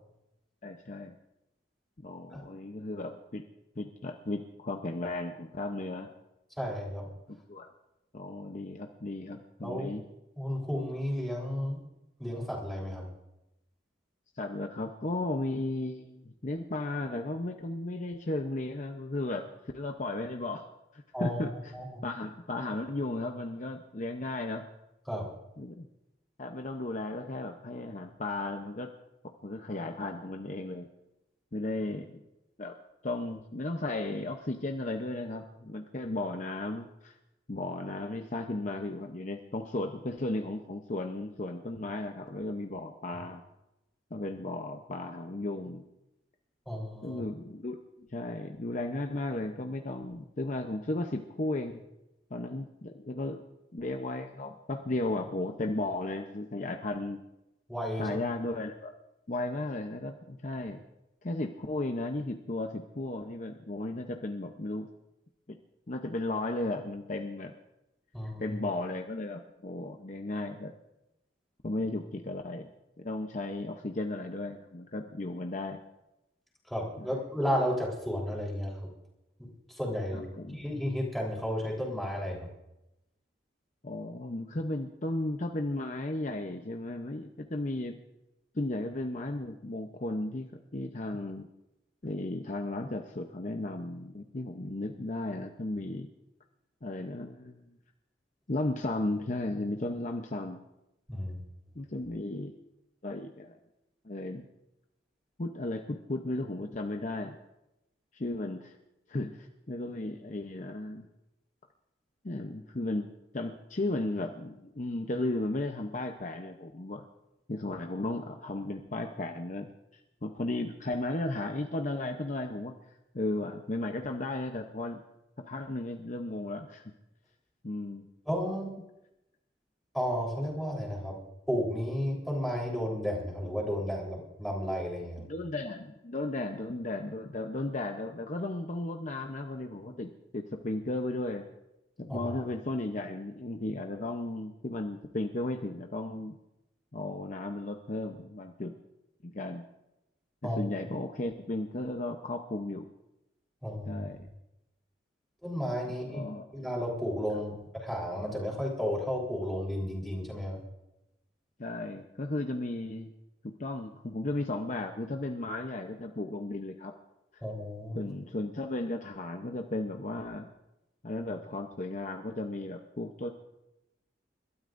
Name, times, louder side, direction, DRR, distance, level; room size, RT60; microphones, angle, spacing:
voice 1, 0.6-1.1 2.0-3.4 3.8-6.1 7.3-7.7 8.1-10.0 14.4-19.5 19.7-21.5 22.0-24.7 25.6-25.9 26.4-28.9 29.4-30.9 31.5-32.2 32.6-32.7 33.0-37.2 37.5-43.4 44.1-45.9 47.0-51.8 52.3-53.4 53.7-57.2 58.0-58.9 59.3-60.8 61.2-64.9 65.5-65.6 65.9-67.5 68.4-70.7 71.6-72.7 73.0-75.8 77.0-77.1 80.1-80.6 83.8-88.0 88.5-90.5 90.7-91.5 92.0-96.1 96.8-97.7 98.5-100.6 101.8-102.5 103.0-103.6 104.0-104.5 105.4-107.4 108.1-108.8 109.1-111.1 112.2-117.0 117.5-119.7 120.2-122.7 123.1-125.0 125.5-126.9 127.6-128.1 135.2-141.5 142.0-146.4 146.9-148.8 149.2-149.6 150.6-152.8 153.9-154.3 156.1-156.5 161.6-163.1 163.4-166.9 167.3-167.4 167.9-170.5 171.0-173.3, left 2 dB, 40° left, 4 dB, 0.8 m, -35 dB
voice 2, 6.6-7.1 9.6-9.9 10.4-11.8 12.2-13.1 21.1-21.4 21.7-22.0 25.1-25.3 46.7-47.2 57.7-58.2 68.1-68.6 76.7-78.7 79.4-82.5 101.1-101.4 128.3-128.7 129.9-131.2 131.5-135.2 142.1-142.3 150.4-150.6 153.6-154.1 155.4-156.2 156.5-160.6 167.4-168.0, equal, ahead, -3 dB, 3.9 m, -33 dB
29.5 x 13.0 x 2.6 m, 0.92 s
head